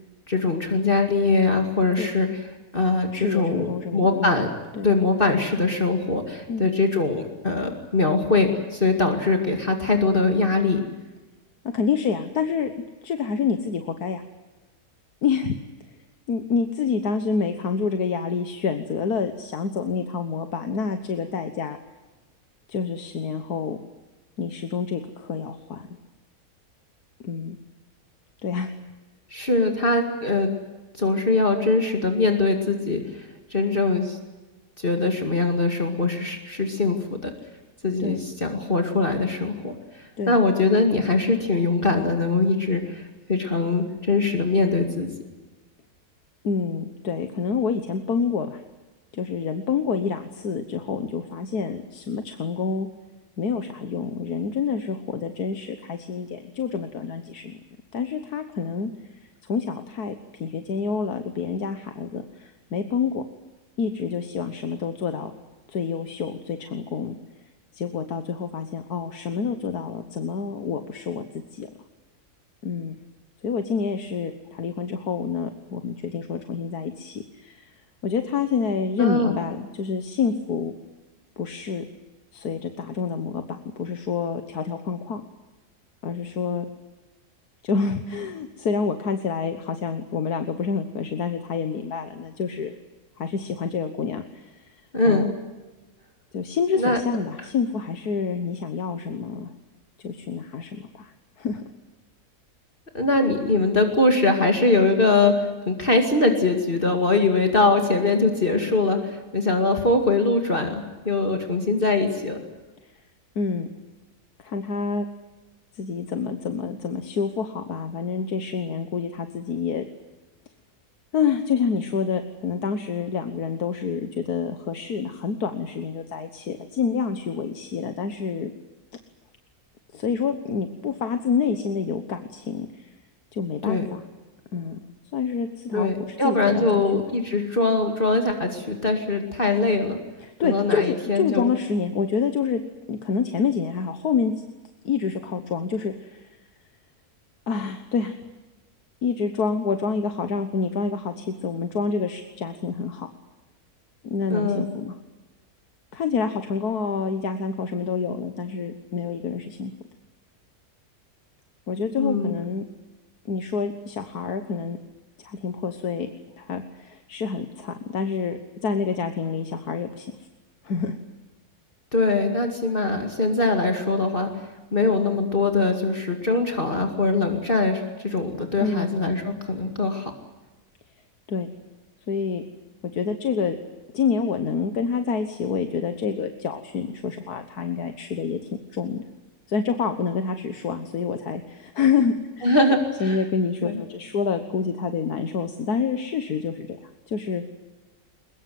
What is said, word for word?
这种成家立业啊，或者是呃这是这种种什么模板，对模板式的生活的嗯。这种呃描绘，所以导致给他太多的压力。那肯定是呀，但是这个还是你自己活该呀。你你你自己当时没扛住这个压力，选择了想走那套模板，那这个代价就是十年后你始终这个课要还。嗯，对呀。是他呃总是要真实的面对自己，真正觉得什么样的生活是是幸福的，自己对想活出来的生活。那对。我觉得你还是挺勇敢的，能够一直非常真实的面对自己。嗯，对，可能我以前崩过吧，就是人崩过一两次之后，你就发现什么成功没有啥用，人真的是活得真实开心一点，就这么短短几十年。但是他可能从小太品学兼优了，就别人家孩子没崩过，一直就希望什么都做到最优秀最成功，结果到最后发现哦，什么都做到了，怎么我不是我自己了。嗯，所以我今年也是他离婚之后呢，我们决定说重新在一起。我觉得他现在认明白了，就是幸福不是随着大众的模板，不是说条条框框，而是说就虽然我看起来好像我们两个不是很合适，但是他也明白了，那就是还是喜欢这个姑娘。嗯，就心之所向吧，幸福还是你想要什么就去拿什么吧。那你你们的故事还是有一个很开心的结局的，我以为到前面就结束了，没想到峰回路转，又重新在一起了。嗯，看他自己怎么怎么怎么修复好吧，反正这十年估计他自己也，啊，就像你说的，可能当时两个人都是觉得合适的，很短的时间就在一起了，尽量去维系了，但是，所以说你不发自内心的有感情，就没办法，嗯，算是自讨苦吃。要不然就一直装装下去，但是太累了。对，就是就装了十年，我觉得就是可能前面几年还好，后面一直是靠装，就是，啊，对，一直装，我装一个好丈夫，你装一个好妻子，我们装这个家庭很好，那能幸福吗？嗯、看起来好成功哦，一家三口什么都有了，但是没有一个人是幸福的。我觉得最后可能，你说小孩儿可能家庭破碎，他是很惨，但是在那个家庭里，小孩儿也不幸福。对，那起码现在来说的话，没有那么多的就是争吵啊或者冷战这种的，对孩子来说可能更好。对，所以我觉得这个今年我能跟他在一起，我也觉得这个教训，说实话，他应该吃的也挺重的。虽然这话我不能跟他直说啊，所以我才现在跟你说说，这说了估计他得难受死。但是事实就是这样，就是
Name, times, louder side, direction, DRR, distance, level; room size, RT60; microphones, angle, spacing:
voice 1, 0.3-2.4 2.7-4.5 4.8-10.8 29.3-30.5 31.0-34.2 34.8-37.3 37.8-45.1 79.0-79.3 94.9-95.3 96.8-97.0 102.9-112.4 133.6-133.9 135.7-140.0 140.4-141.5 154.3-154.7 162.0-162.3 171.9-174.3 174.7-180.1 192.4-193.2 193.6-193.8, left 3 dB, 35° left, 4 dB, 2.4 m, -22 dB
voice 2, 3.1-4.3 4.8-4.9 6.5-6.6 11.7-12.7 13.0-14.2 15.2-15.5 16.3-21.8 22.7-23.8 24.4-25.9 27.2-27.6 28.4-28.7 38.0-38.2 40.2-40.4 46.4-48.6 49.1-52.9 53.4-57.6 57.9-58.9 59.4-63.2 63.8-65.3 65.7-67.2 67.7-71.7 72.6-73.0 73.4-80.7 81.4-81.8 82.3-85.2 86.0-86.6 87.6-92.7 93.2-95.3 96.3-99.5 100.0-101.6 113.3-113.7 114.4-115.0 115.7-119.9 121.1-128.5 129.9-132.9 133.3-134.0 134.5-134.8 135.1-137.0 140.2-142.6 142.9-144.3 144.8-146.3 147.5-148.1 149.0-153.1 154.0-155.0 155.9-159.7 161.7-162.6 163.3-164.8 165.2-166.1 166.4-170.1 170.6-171.0 178.6-178.9 181.3-181.5 182.1-182.4 182.8-183.6 183.9-188.4 188.7-189.0 189.5-192.6 193.0-196.8 197.1-197.4, left 5 dB, 80° left, 8 dB, 1.8 m, -27 dB
22.5 x 21.5 x 9.4 m, 1.2 s
omnidirectional pair, 1.6 m